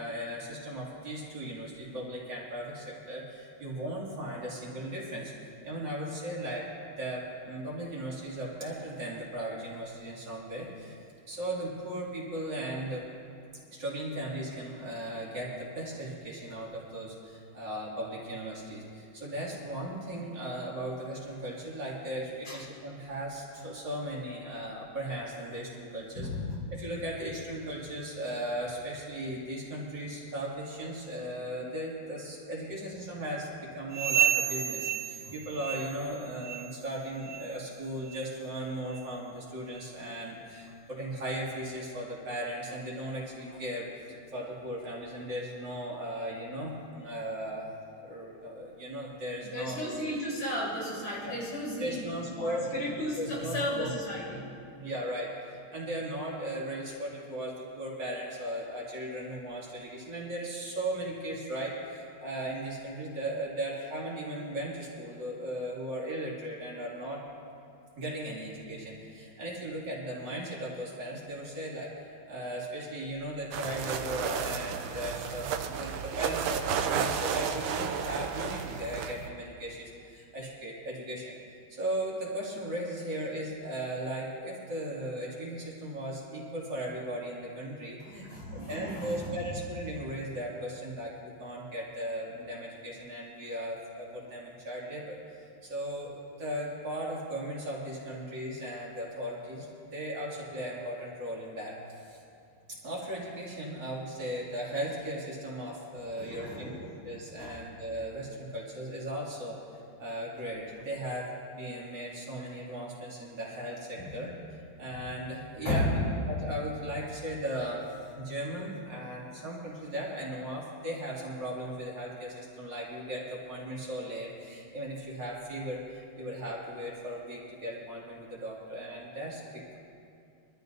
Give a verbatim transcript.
in a system of these two universities, public and private sector, you won't find a single difference. Even I would say like the um, public universities are better than the private universities in some way. So the poor people and the struggling families can uh, get the best education out of those uh, public universities. So that's one thing uh, about the Western culture, like the education system has so, so many uh, upper hands than the Eastern cultures. If you look at the Eastern cultures, uh, especially these countries, South Asians, uh, the, the education system has become more like a business. People are, you know, um, starting a school just to earn more from the students and putting higher fees for the parents, and they don't actually care for the poor families, and there's no, uh, you know, uh, you know, there's no, There's no zeal to serve the society. There's no there's zeal no or sport, spirit to there's s- no serve the support. society. Yeah, right. And they are not uh, really supportive towards the poor parents or uh, children who wants to education. And there's so many kids, right, uh, in these countries that, uh, that haven't even went to school, uh, who are illiterate and are not getting any education. And if you look at the mindset of those parents, they would say like, uh, especially you know the child labor and the stuff. The parents are trying to have money to uh, get them education. Educate, education. So the question raised here is uh, like if the education system was equal for everybody in the country, and those parents couldn't even raise that question like we can't get the, them education and we are uh, put them in child labor. So the part of governments of these countries and the authorities, they also play an important role in that. After education, I would say the healthcare system of uh, European countries and uh, Western cultures is also uh, great. They have been made so many advancements in the health sector, and yeah, but I would like to say the German and some countries that I know of, they have some problems with the healthcare system. Like you get the appointment so late, even if you have fever, you would have to wait for a week to get appointment with the doctor, and that's a big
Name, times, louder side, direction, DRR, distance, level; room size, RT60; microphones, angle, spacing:
voice 1, 0.0-5.3 5.6-11.0 11.3-13.0 13.7-26.3 26.8-43.9 44.3-47.7 48.0-49.8 51.2-51.3 51.8-53.9 54.3-67.2 68.0-71.9 72.3-81.3 81.7-95.2 95.6-102.2 102.8-114.3 114.8-116.0 116.3-117.8 118.2-129.8, right 1 dB, 55° right, -5 dB, 3.2 m, -37 dB
voice 2, 26.1-26.7 35.2-35.3 49.4-52.1 52.4-54.4 88.0-89.6 106.2-107.0 107.4-107.6 114.0-114.2 115.6-116.0, left 1 dB, 70° left, -6 dB, 4.7 m, -34 dB
sound 1, 33.9-36.1 36.4-36.8 37.2-37.5 38.1-38.2 38.9-39.0 39.8-39.9, right 10 dB, 70° right, 1.0 m, -30 dB
sound 2, 73.5-79.3, right 7 dB, 85° right, 1.7 m, -32 dB
24.0 x 13.5 x 2.7 m, 2.5 s
omnidirectional pair, 2.4 m